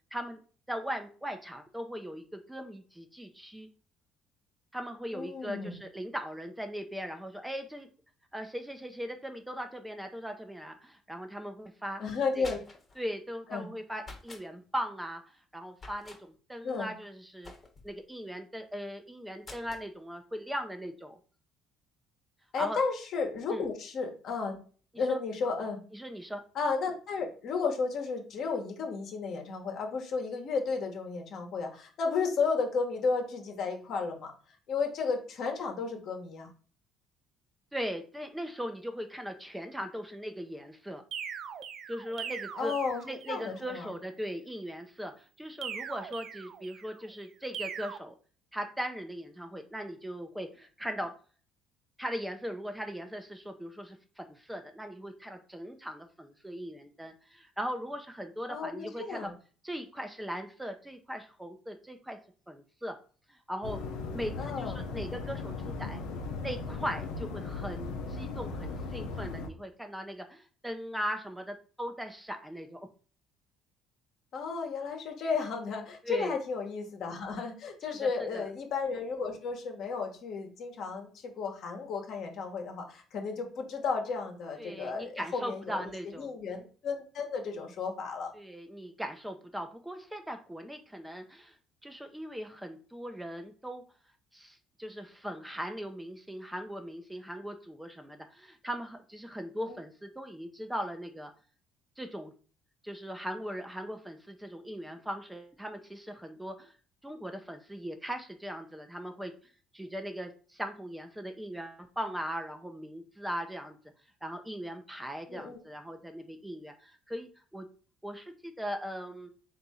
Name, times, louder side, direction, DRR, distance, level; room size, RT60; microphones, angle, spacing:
voice 1, 0.7-3.7 4.7-7.9 8.3-12.0 12.4-12.5 13.0-17.5 17.8-21.2 22.6-22.8 23.5-23.7 24.9-25.2 25.9-26.4 37.7-41.0 41.9-42.7 43.0-48.1 48.5-51.1 52.0-59.3 59.6-62.2 62.5-63.0 63.3-63.8 64.1-66.0 66.4-72.9 76.0-76.4 77.9-78.5 84.6-86.4 88.3-91.6 91.8-93.8 94.3-101.3 102.0-102.3 102.8-106.7 107.0-109.3 109.7-113.8 114.2-117.7 118.0-119.3, equal, 5° right, 6 dB, 0.6 m, -39 dB
voice 2, 5.1-5.8 12.0-12.6 13.5-13.7 16.6-16.9 22.5-24.6 25.0-25.8 26.5-34.3 34.7-36.5 42.6-43.0 43.3-43.9 58.5-59.3 64.4-64.8 74.3-88.3 99.7-99.8 115.3-115.6, left 4 dB, 60° left, 3 dB, 1.1 m, -33 dB
sound 1, 12.3-13.0 14.0-14.5 15.8-16.2 17.4-18.0 19.4-19.9, left 3 dB, 30° left, 1.1 m, -48 dB
sound 2, 41.1-43.5 45.6-47.0 47.5-48.0, right 7 dB, 60° right, 0.4 m, -41 dB
sound 3, 63.6-69.5, left 4 dB, 85° left, 0.7 m, -37 dB
3.5 x 2.7 x 4.2 m, 0.39 s
supercardioid pair, 80°, 0 cm